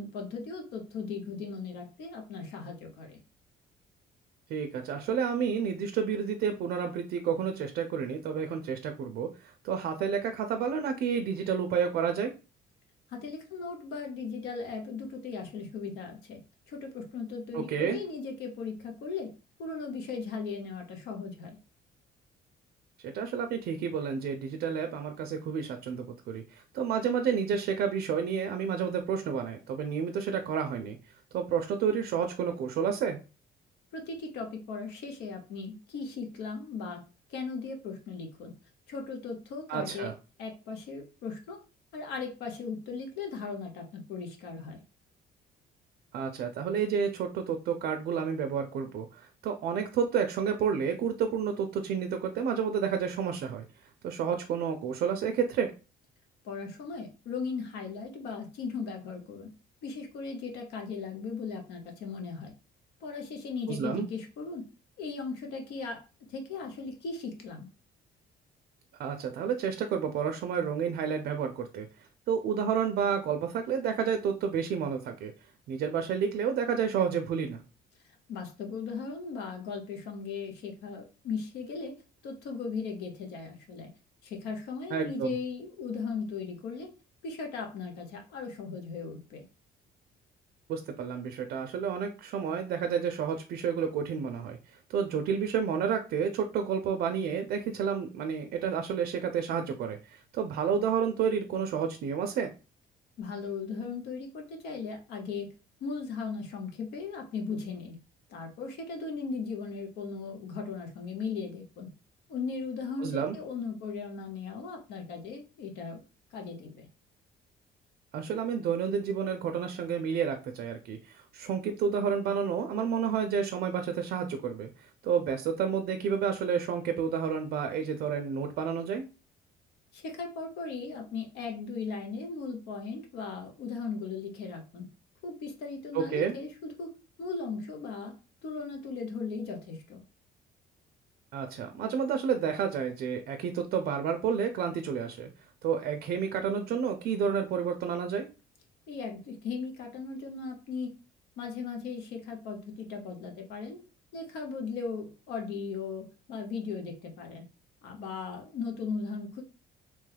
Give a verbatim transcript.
পদ্ধতিও তথ্য দীর্ঘদিন মনে রাখতে আপনার সাহায্য করে। ঠিক আছে। আসলে আমি নির্দিষ্ট বিরতিতে পুনরাবৃত্তি কখনো চেষ্টা করিনি, তবে এখন চেষ্টা করব। তো হাতে লেখা খাতা ভালো নাকি ডিজিটাল উপায়েও করা যায়? হাতে লেখা নোট বা ডিজিটাল অ্যাপ দুটোতেই আসলে সুবিধা আছে। ছোট প্রশ্নোত্তর তৈরি ওকে। করে নিজেকে পরীক্ষা করলে পুরনো বিষয় ঝালিয়ে নেওয়াটা সহজ হয়। সেটা আসলে আপনি ঠিকই বললেন যে ডিজিটাল অ্যাপ আমার কাছে খুবই স্বাচ্ছন্দ্য বোধ করি। তো মাঝে, মাঝে নিজের শেখা বিষয় নিয়ে আমি মাঝে মধ্যে প্রশ্ন বানাই। তবে নিয়মিত সেটা করা হয়নি। তো প্রশ্ন তৈরির সহজ কোনো কৌশল আছে? প্রতিটি টপিক পড়ার শেষে আপনি কি শিখলাম বা কেন দিয়ে প্রশ্ন লিখুন। ছোট তথ্য আচ্ছা। কাগজে এক পাশে প্রশ্ন আর আরেক পাশে উত্তর লিখলে ধারণাটা আপনার পরিষ্কার হয়। আচ্ছা, তাহলে এই যে ছোট্ট তথ্য কার্ডগুলো আমি ব্যবহার করব। তো অনেক তথ্য একসঙ্গে পড়লে গুরুত্বপূর্ণ তথ্য চিহ্নিত করতে মাঝে মধ্যে দেখা যায় সমস্যা হয়। তো সহজ কোনো কৌশল আছে এক্ষেত্রে? পড়ার সময় রঙিন হাইলাইট বা চিহ্ন ব্যবহার করুন, বিশেষ করে যেটা কাজে লাগবে বলে আপনার কাছে মনে হয়। পড়া শেষে নিজেকে বুঝলাম। জিজ্ঞেস করুন, এই অংশটা কি আ- থেকে আসলে কি শিখলাম। আচ্ছা, তাহলে চেষ্টা করব পড়ার সময় রঙিন হাইলাইট ব্যবহার করতে। তো উদাহরণ বা গল্প থাকলে দেখা যায় তথ্য বেশি মনে থাকে। নিজের ভাষায় লিখলেও দেখা যায় সহজে ভুলি না। বাস্তব উদাহরণ বা গল্পের সঙ্গে শেখা মিশে গেলে তথ্য গভীরে গেঁথে যায় আসলে। শেখার সময় একদম। নিজেই উদাহরণ তৈরি করলে বিষয়টা আপনার কাছে আরো সহজ হয়ে উঠবে। বুঝতে পারলাম বিষয়টা। আসলে অনেক সময় দেখা যায় যে সহজ বিষয়গুলো কঠিন মনে হয়। তো জটিল বিষয় মনে রাখতে ছোট্ট গল্প বানিয়ে দেখেছিলাম, মানে এটা আসলে শেখাতে সাহায্য করে। তো ভালো উদাহরণ তৈরির কোনো সহজ নিয়ম আছে? ভালো উদাহরণ তৈরি করতে চাইলে আগে মূল ধারণা সংক্ষেপে আপনি বুঝে নিন, তারপর সেটা দৈনন্দিন জীবনের কোনো ঘটনার সঙ্গে মিলিয়ে দেখুন। অন্যের উদাহরণ বুঝলাম। দেখে অনুপ্রেরণা নেওয়াও আপনার কাজে এটা কাজে দিবে। আসলে আমি দৈনন্দিন জীবনের ঘটনার সঙ্গে মিলিয়ে রাখতে চাই আরকি। সংক্ষিপ্ত উদাহরণ বানানো আমার মনে হয় যে সময় বাঁচাতে সাহায্য করবে। তো ব্যস্ততার মধ্যে কিভাবে আসলে সংক্ষেপে উদাহরণ বা এই যে ধরেন নোট বানানো যায়? শেখার পরপরই আপনি এক দুই লাইনে মূল পয়েন্ট বা উদাহরণগুলো লিখে রাখুন। খুব বিস্তারিত না ওকে। লিখে শুধু মূল অংশ বা তুলনা তুলে ধরলেই যথেষ্ট। আচ্ছা, মাঝে মধ্যে আসলে দেখা যায় যে একই তথ্য বারবার পড়লে ক্লান্তি চলে আসে। তো একঘেয়েমি কাটানোর জন্য কি ধরনের পরিবর্তন আনা যায়? এই একঘেয়েমি কাটানোর জন্য আপনি মাঝে মাঝে শেখার পদ্ধতিটা বদলাতে পারেন। লেখা বদলেও অডিও বা ভিডিও দেখতে পারেন। আবার নতুন উদাহরণ খুঁজ-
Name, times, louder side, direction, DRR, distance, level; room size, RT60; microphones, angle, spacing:
voice 1, 0.0-3.2 13.1-16.4 16.7-19.3 19.6-21.6 33.9-37.0 37.3-38.5 38.9-40.1 40.4-41.6 41.9-44.8 56.4-59.5 59.8-62.5 63.0-64.7 65.0-66.0 66.3-67.7 78.3-82.0 82.2-83.9 84.2-86.9 87.2-89.4 103.2-105.5 105.8-108.0 108.3-111.9 112.3-116.0 116.3-116.9 129.9-134.9 135.2-136.9 137.2-138.1 138.4-140.0 148.9-150.9 151.4-153.8 154.1-157.4 157.8-159.4, left 5 dB, 80° left, 3 dB, 0.9 m, -37 dB
voice 2, 4.5-12.3 17.5-18.0 23.0-31.0 31.3-33.2 39.7-40.1 46.1-53.7 54.0-55.7 63.7-64.1 69.0-71.9 72.3-75.3 75.7-77.6 84.9-85.4 90.7-102.5 113.0-113.4 118.1-129.1 135.9-136.3 141.3-145.3 145.6-148.3, right 7 dB, 65° right, 7 dB, 0.4 m, -30 dB
3.0 x 2.2 x 3.3 m, 0.32 s
cardioid pair, 110°, 17 cm